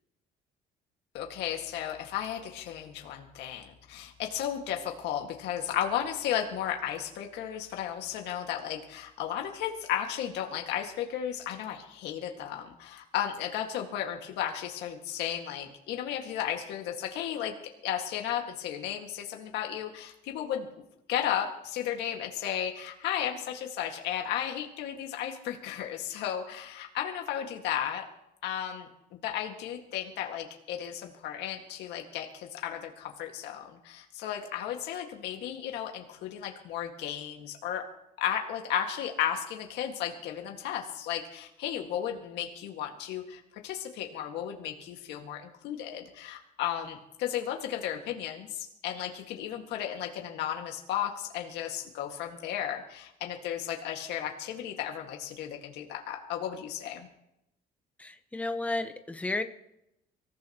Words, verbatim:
Okay, so if I had to change one thing, it's so difficult because I want to say like more icebreakers, but I also know that like a lot of kids actually don't like icebreakers. I know I hated them. Um, it got to a point where people actually started saying like, you know, when you have to do the icebreaker, that's like, hey, like uh, stand up and say your name, say something about you. People would get up, say their name, and say, "Hi, I'm such and such," and I hate doing these icebreakers. So I don't know if I would do that. Um, but I do think that, like, it is important to, like, get kids out of their comfort zone. So, like, I would say, like, maybe, you know, including, like, more games or a like, actually asking the kids, like, giving them tests, like, "Hey, what would make you want to participate more? What would make you feel more included?" Um, because they love to give their opinions, and, like, you could even put it in, like, an anonymous box and just go from there. And if there's, like, a shared activity that everyone likes to do, they can do that. Uh, what would you say? You know what? Very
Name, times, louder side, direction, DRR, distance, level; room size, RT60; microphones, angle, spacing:
voice 1, 1.1-17.5 17.8-20.7 21.1-28.0 28.4-28.9 29.2-37.8 38.2-57.1, left 10 dB, 85° left, 2 dB, 1.9 m, -34 dB
voice 2, 58.0-59.4, left 2 dB, 10° left, 7 dB, 1.1 m, -32 dB
24.5 x 15.5 x 3.0 m, 0.84 s
cardioid pair, 110°, 17 cm